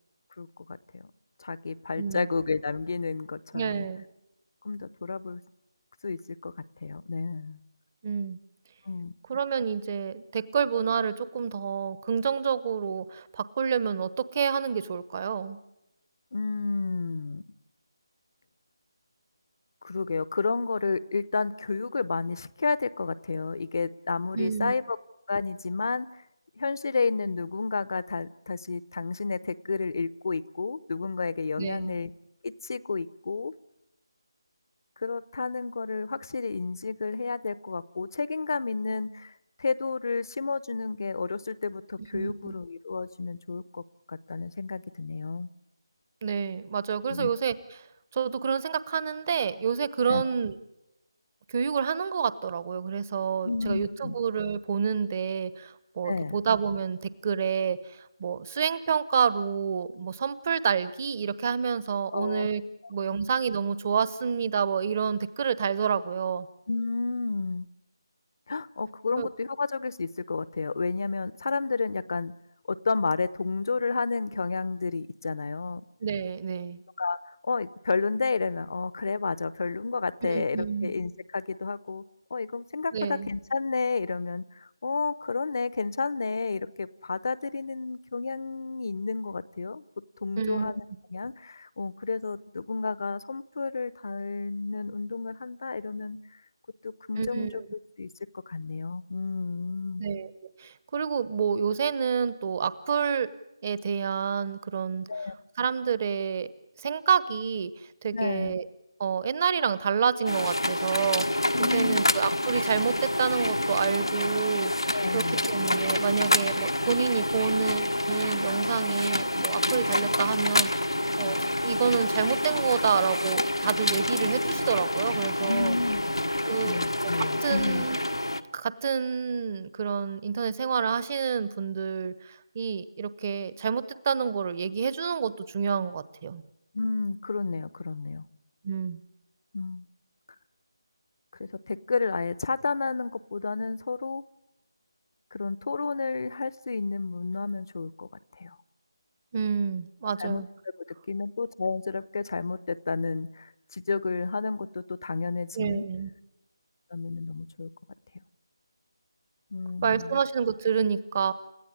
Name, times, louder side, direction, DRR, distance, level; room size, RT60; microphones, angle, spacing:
voice 1, 0.4-1.1 1.4-3.9 4.6-5.4 6.0-6.5 6.8-7.6 8.9-9.1 16.3-17.4 19.8-25.0 25.3-26.1 26.6-32.1 32.4-33.5 35.0-39.3 39.6-45.5 47.1-47.3 50.1-50.2 53.4-54.2 56.0-56.4 62.1-62.5 63.1-63.2 66.7-67.7 68.5-72.3 72.7-75.8 77.0-82.0 82.3-89.8 90.2-90.8 91.1-96.2 96.8-98.1 98.5-100.0 105.1-105.3 108.1-108.5 111.5-112.0 114.9-115.5 125.5-126.0 126.5-127.8 136.7-138.3 139.5-139.9 141.4-144.2 145.3-148.1 148.4-148.6 150.2-150.4 151.1-155.9 156.9-157.7 158.1-158.2 159.5-160.2, left 4 dB, 45° left, 18 dB, 0.9 m, -31 dB
voice 2, 2.0-2.3 3.5-4.1 8.0-8.4 9.3-15.6 24.3-24.7 31.6-32.0 42.1-42.5 46.2-47.6 48.1-50.6 51.5-57.8 58.2-62.6 62.9-66.5 69.2-69.3 76.0-76.8 80.2-80.9 82.9-83.3 90.4-90.7 97.2-97.7 100.0-103.3 103.6-105.0 105.6-106.5 106.8-107.7 108.0-108.6 109.0-114.7 115.1-120.7 121.2-125.8 126.5-126.8 127.0-128.0 128.5-136.4 138.6-139.0 149.3-150.5 155.5-156.1 159.8-161.3, right 6 dB, 30° right, 17 dB, 1.0 m, -28 dB
sound 1, 110.3-128.4, left 1 dB, 90° left, 1.4 m, -27 dB
30.0 x 15.5 x 9.8 m, 0.94 s
figure-of-eight pair, 155°, 2 cm